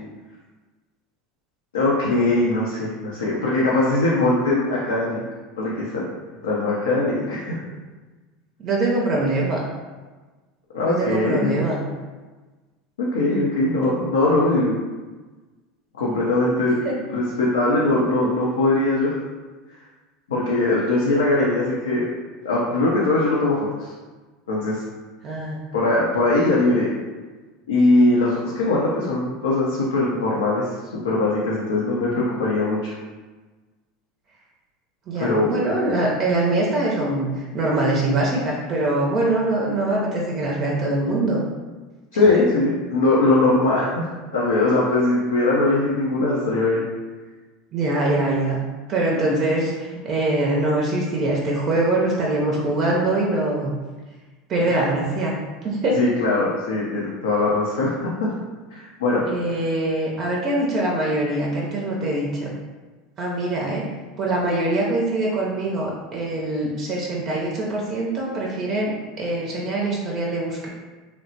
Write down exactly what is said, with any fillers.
Ok, não sei, não sei. Perché capaz se monte académico, perché sta dando académico. No tengo problema, no Ok, tengo problema. ok, ok, no, no, no, eh, completamente respetable, no, no, no podría yo, porque yo sí la agarraría, así que, ah, primero que todo, yo no tomo fotos, entonces, Ah, por ahí, por ahí ya libré. Y las fotos que guardo, pues son cosas súper normales, súper básicas, entonces no me preocuparía mucho, ya. pero Bueno, la- en las mías también son normales y básicas, pero bueno, no, no me apetece que las vea todo el mundo. sí, sí, no, lo normal también, o sea, pues si pudiera no elegir ninguna, estaría bien. Ya, ya, ya. Pero entonces eh, no existiría este juego, lo estaríamos jugando y no pierde la gracia. Sí, claro, sí, tiene toda la razón. Bueno, Eh, a ver qué ha dicho la mayoría, que antes no te he dicho. Ah, mira, ¿eh? Pues la mayoría coincide conmigo. El sesenta y ocho por ciento prefieren eh, enseñar el historial de búsqueda.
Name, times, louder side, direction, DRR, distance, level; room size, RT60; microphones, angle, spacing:
voice 1, 1.7-5.3 5.6-6.1 6.4-7.6 10.7-11.6 13.0-14.7 16.0-16.8 17.1-19.2 20.3-22.1 22.4-23.9 24.5-24.8 25.7-26.9 27.7-30.7 30.9-32.9 35.2-35.5 42.1-44.0 44.3-46.8 56.0-58.3 58.7-59.2, left 2 dB, 80° left, -5 dB, 0.4 m, -21 dB
voice 2, 8.6-9.6 10.9-11.8 16.8-16.9 25.2-25.6 35.1-41.4 42.3-42.4 47.7-48.6 48.9-53.7 54.5-55.3 55.6-56.0 59.3-62.5 63.2-63.8 64.2-70.7, right 2 dB, 45° right, -3 dB, 0.5 m, -23 dB
3.0 x 2.0 x 2.7 m, 1.3 s
hypercardioid pair, 80°, 0 cm